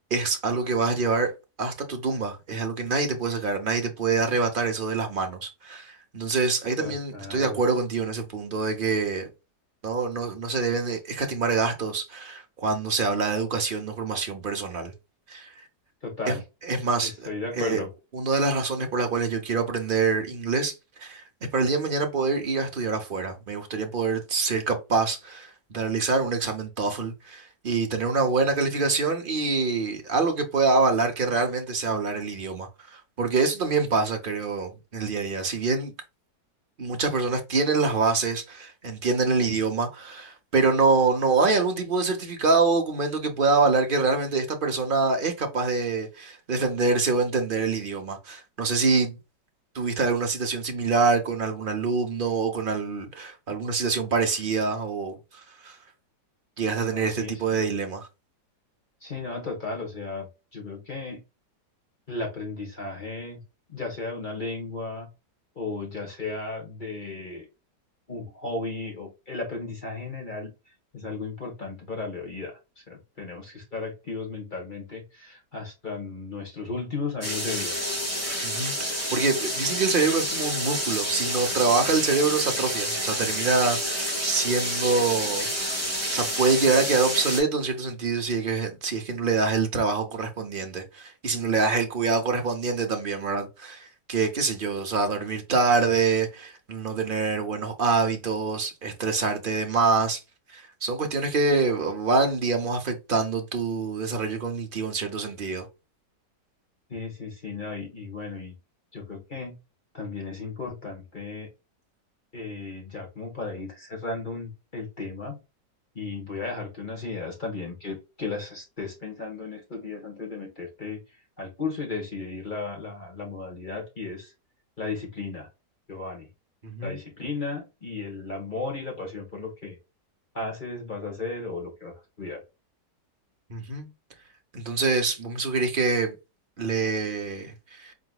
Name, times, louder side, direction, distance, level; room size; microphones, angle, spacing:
voice 1, 0.1-1.3 1.6-9.3 9.8-14.9 15.3-15.5 16.3-17.3 17.5-17.8 18.1-21.2 21.5-35.9 36.8-49.2 49.7-55.2 55.6-55.8 56.6-58.1 78.4-100.2 100.5-105.7 126.6-127.0 133.5-133.9 134.5-136.1 136.6-137.9, right 4 dB, 45° right, 0.7 m, -25 dB
voice 2, 6.8-7.6 16.0-16.4 17.0-17.9 56.9-57.6 59.0-60.3 60.5-61.2 62.1-63.4 63.7-65.1 65.5-67.5 68.1-70.5 70.9-72.5 72.9-77.7 106.9-108.5 108.9-109.5 109.9-111.5 112.3-115.4 115.9-121.0 121.4-124.3 124.8-125.5 125.9-126.3 126.8-129.8 130.3-132.4, left 3 dB, 30° left, 1.4 m, -35 dB
sound 1, 77.2-87.4, equal, 10° left, 2.3 m, -29 dB
4.5 x 3.9 x 2.2 m
omnidirectional pair, 1.9 m